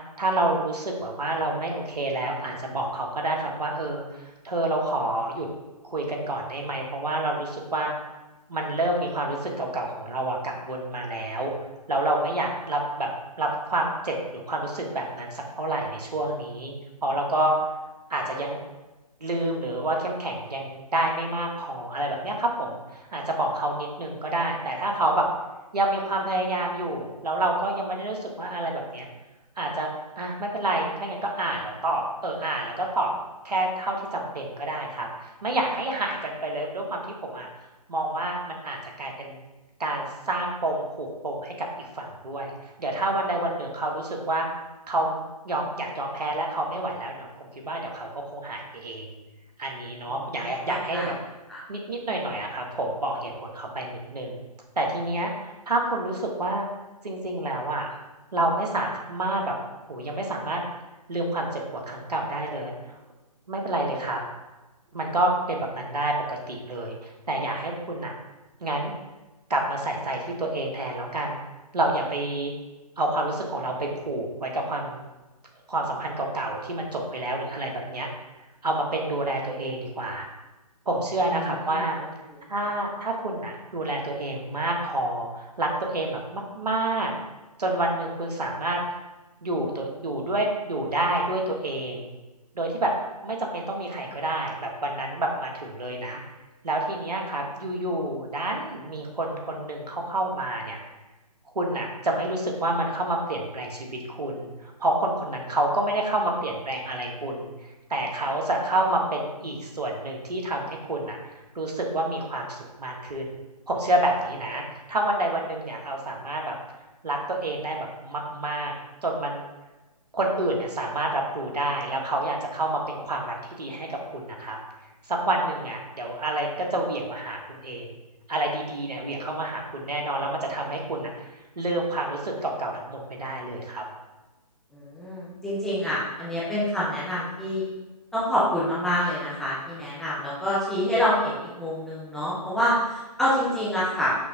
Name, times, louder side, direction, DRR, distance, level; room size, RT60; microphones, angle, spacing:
voice 1, 0.2-5.5 5.8-7.9 8.5-11.5 11.9-13.1 13.4-16.7 17.0-17.6 18.1-18.6 19.2-25.3 25.7-29.1 29.6-33.1 33.4-37.5 37.9-39.4 39.8-42.5 42.8-44.5 44.9-45.2 45.4-49.1 49.6-51.1 51.7-54.4 54.8-55.3 55.7-56.7 57.0-57.9 58.3-59.5 59.9-60.6 61.1-62.7 63.5-64.2 64.9-68.1 68.6-68.9 69.5-71.4 71.7-72.5 73.0-75.0 75.7-78.1 78.6-80.3 80.8-82.0 82.5-87.1 87.6-88.8 89.4-92.1 92.5-92.9 93.2-96.2 96.6-100.8 101.5-107.5 107.9-111.2 111.5-113.3 113.7-114.6 114.9-116.5 117.0-118.7 119.0-119.4 120.1-124.6 125.1-127.9 128.3-131.3 131.6-133.8, right 1 dB, 75° right, 0 dB, 1.5 m, -28 dB
voice 2, 50.7-51.1 51.5-51.6 81.3-81.8 82.6-82.7 134.7-137.7 138.1-144.1, equal, ahead, -9 dB, 0.5 m, -27 dB
6.0 x 3.2 x 4.9 m, 1.1 s
figure-of-eight pair, 150°, 20 cm